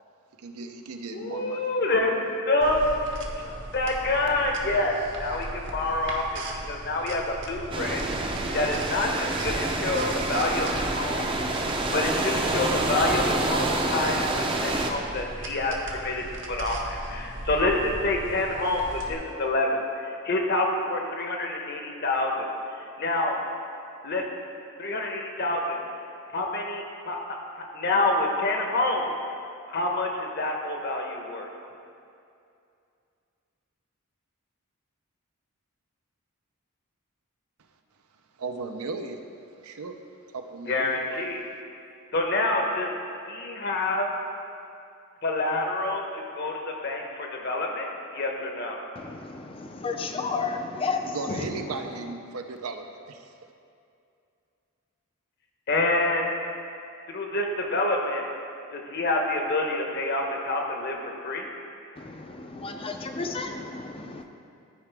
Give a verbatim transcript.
He can get he can get more money. That guy, yes. Now we can borrow off it because now we have a blueprint that is not just going to show the value of the home, but it's going to show the value of the home times the homes that he has permitted to put on it. So let's just say ten homes with his is eleven. His house is worth three hundred eighty thousand dollars. Now, let's three hundred eighty thousand dollars. How many, now with ten homes, how much is that whole value worth? Over a million, for sure. A couple million. Guaranteed. So now, does he have collateral to go to the bank for development? Yes or no? For sure, yes. Go to anybody for development. And through this development, does he have the ability to pay off his house and live for free? one hundred percent.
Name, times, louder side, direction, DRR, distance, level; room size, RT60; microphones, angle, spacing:
voice 1, 0.4-1.7 38.4-39.2 39.6-40.0 40.3-41.3 51.0-53.3, right 3 dB, 80° right, 5 dB, 0.6 m, -36 dB
voice 2, 1.1-3.0 3.4-4.9 5.2-5.5 5.7-6.2 6.7-8.0 8.5-11.3 11.9-19.8 20.2-22.5 23.0-23.4 24.0-24.2 24.8-25.8 26.3-27.2 27.7-29.1 29.7-31.5 40.7-41.4 42.1-42.9 43.3-44.1 45.2-47.9 48.1-48.8 55.7-56.3 57.1-58.2 58.7-60.9 61.2-61.4, left 2 dB, 50° left, 1 dB, 1.0 m, -27 dB
sound 1, 2.6-19.1, right 1 dB, 55° right, 1.0 m, -39 dB
Pacific Ocean, 7.7-14.9, right 2 dB, 25° right, 0.6 m, -27 dB
voice 3, 49.0-51.5 62.0-64.2, left 4 dB, 25° left, 5 dB, 0.4 m, -32 dB
13.5 x 4.9 x 3.5 m, 2.5 s
head